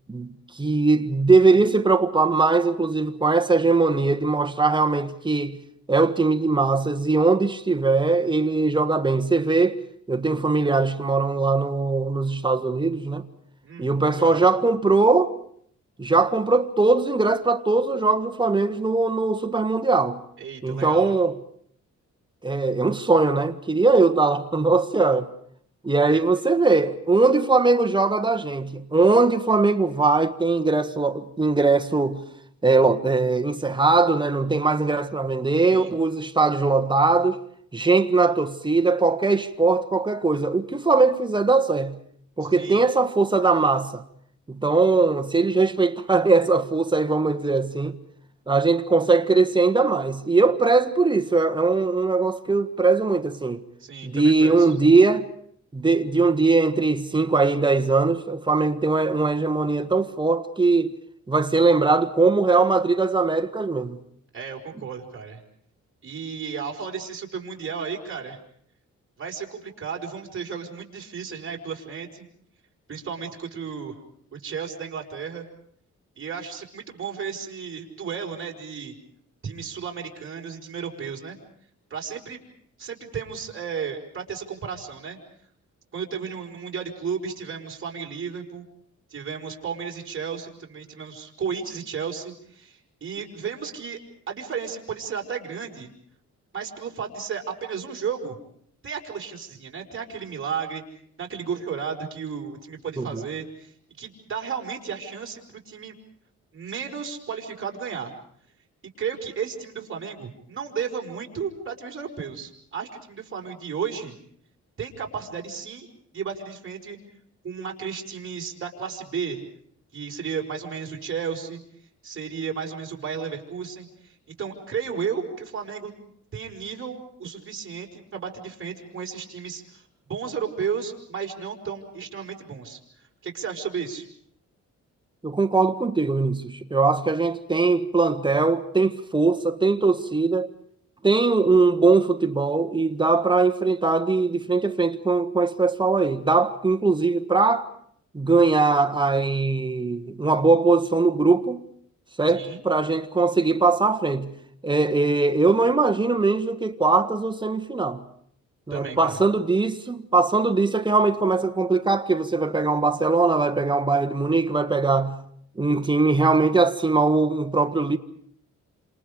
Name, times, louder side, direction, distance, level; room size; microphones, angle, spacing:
voice 1, 0.1-5.6 5.9-9.8 10.1-13.3 13.8-15.3 16.0-20.2 20.6-21.3 22.4-25.3 25.8-32.2 32.6-37.4 37.7-42.0 42.4-44.0 44.5-48.0 48.5-53.6 54.0-55.3 55.7-60.9 61.3-64.0 103.0-103.1 135.2-140.5 141.0-147.7 148.1-151.6 152.2-154.3 154.6-158.0 158.7-165.2 165.6-168.0, right 3 dB, 15° right, 1.4 m, -20 dB
voice 2, 13.6-14.4 20.4-21.1 26.1-26.2 35.6-35.9 42.4-42.8 53.8-54.7 64.3-65.4 66.0-68.4 69.2-72.2 72.9-74.0 74.3-75.5 76.2-78.9 79.4-81.4 81.9-82.4 82.8-85.2 85.9-88.6 89.1-94.0 94.3-95.9 96.5-98.4 98.8-100.8 101.2-105.4 105.7-105.9 106.5-108.1 109.0-114.2 114.8-115.9 116.1-117.0 117.4-119.4 119.9-121.6 122.0-125.9 126.3-134.1 152.3-152.6 158.7-159.2, right 6 dB, 45° right, 5.1 m, -33 dB
28.5 x 27.5 x 5.1 m
cardioid pair, 120°, 29 cm